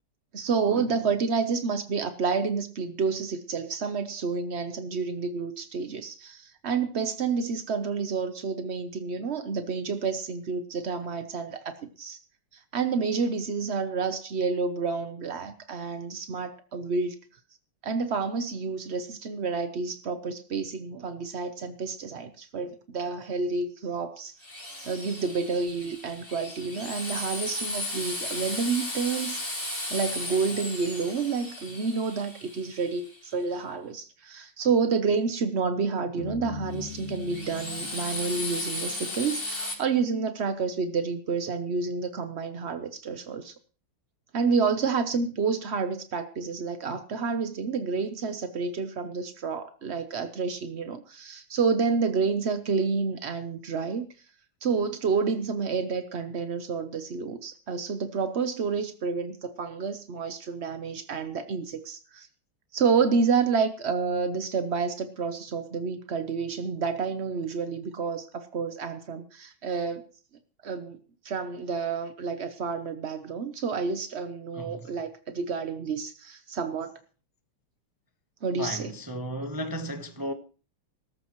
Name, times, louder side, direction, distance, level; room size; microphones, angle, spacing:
voice 1, 0.3-12.2 12.7-17.1 17.8-24.4 24.8-29.4 29.9-43.5 44.3-54.1 54.6-62.3 62.7-70.1 70.6-71.0 71.2-77.0 78.4-78.9, right 5 dB, 55° right, 0.7 m, -29 dB
Drill, 24.4-33.3 36.7-39.7, left 1 dB, 25° left, 3.2 m, -35 dB
sound 1, 36.2-40.6, left 10 dB, 45° left, 2.3 m, -43 dB
voice 2, 74.5-74.9 78.6-80.3, equal, 30° right, 0.4 m, -34 dB
17.5 x 14.5 x 3.1 m
omnidirectional pair, 2.4 m